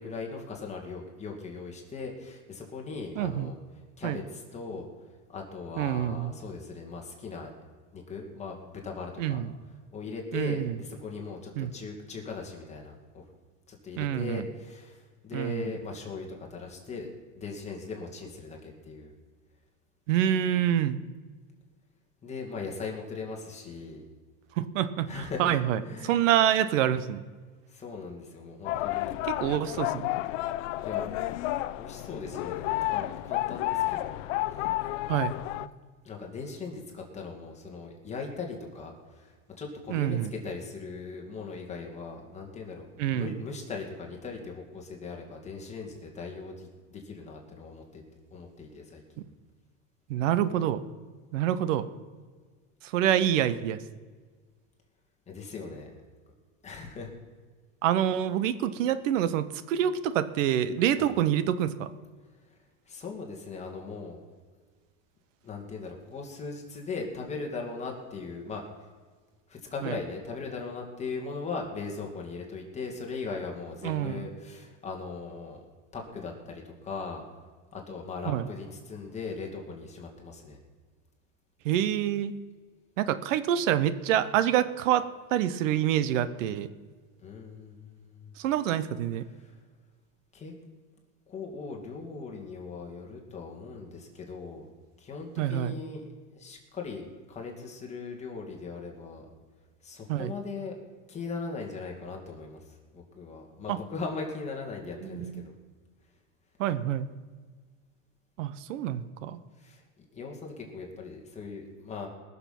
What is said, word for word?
ぐらいの深さのある容器を用意して、でそこにあのキャベツと、あとはそうですね、まあ好きな肉、まあ豚バラとかを入れて、でそこにもうちょっと中中華だしみたいなのをちょっと入れて、でまあ醤油とか垂らして電子レンジでもうチンするだけっていう。うーん。でまあ野菜も取れますし。はいはい。そんなやつがあるんですね。そうなんですよ。もう本当に結構美味しそうですね。いや、美味しそうですよね。簡単ですけど。はい。なんか電子レンジ使ったのも、その焼いたりとか、ちょっと焦げ目つけたりするもの以外は、なんていうんだろう、うん、蒸したりとか煮たりという方向性であれば、電子レンジで代用できるなってのを思っていて、思っていて最近。なるほど。なるほど。それはいいアイディアです。ですよね。あのー僕一個気になってるのが、その作り置きとかって冷凍庫に入れとくんですか？そうですね、あのもう、なんていうんだろう、ここ数日で食べるだろうなっていう、まあ、ふつかぐはらいい。で食べるだろうなっていうものは冷蔵庫に入れといて、それ以外はもうう全部、ん。あのーパックだったりとか、あとはまあラッはプに包んで冷凍庫にしまってますね。い。へえ。なんか解凍したらめっちゃ味が変わったりするイメージがあって、うーん。そんなことないですか、全然。結構料理にはよるとは思うんですけど、基本的はいはい。にしっかり加熱する料理であれば、そこはい。まで気にならないんじゃないかなと思います、僕は。まああ、僕はあんまり気にならないんでやってるんですけど。はいはい。あ、そうなのか。岩尾さんって結構やっぱりそういう、まあ、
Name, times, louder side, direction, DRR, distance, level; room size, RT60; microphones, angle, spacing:
voice 1, 0.0-3.5 4.0-4.9 5.3-7.5 7.9-9.4 9.9-13.2 13.7-19.1 22.2-24.0 25.1-26.2 27.7-29.1 30.8-31.1 31.8-34.2 36.0-48.0 48.3-49.0 55.3-55.9 56.6-57.1 61.0-61.1 62.9-64.2 65.4-68.6 69.5-75.6 75.9-77.2 77.7-80.6 87.2-88.3 89.4-89.5 90.3-90.5 91.3-94.7 95.0-96.1 96.3-99.3 99.8-100.7 101.1-105.5 109.6-109.8 110.1-112.1, left 4 dB, 20° left, 0 dB, 2.4 m, -39 dB
voice 2, 3.2-3.5 4.0-4.2 5.8-6.3 9.2-9.5 10.3-10.8 11.6-11.7 14.0-14.4 15.3-15.7 20.1-21.0 24.6-27.2 29.4-30.1 35.1-35.4 39.9-40.3 43.0-43.4 50.1-50.8 51.3-51.9 52.8-53.8 57.8-61.9 69.8-70.0 73.8-74.3 78.3-78.5 81.6-82.3 83.0-86.7 88.4-89.2 95.4-95.8 100.1-100.3 103.7-103.8 105.0-105.4 106.6-107.1 108.4-109.4, right 10 dB, 85° right, 15 dB, 1.0 m, -27 dB
sound 1, 28.6-35.7, left 16 dB, 75° left, 0.6 m, -31 dB
20.0 x 7.0 x 5.9 m, 1.5 s
supercardioid pair, 145°, 37 cm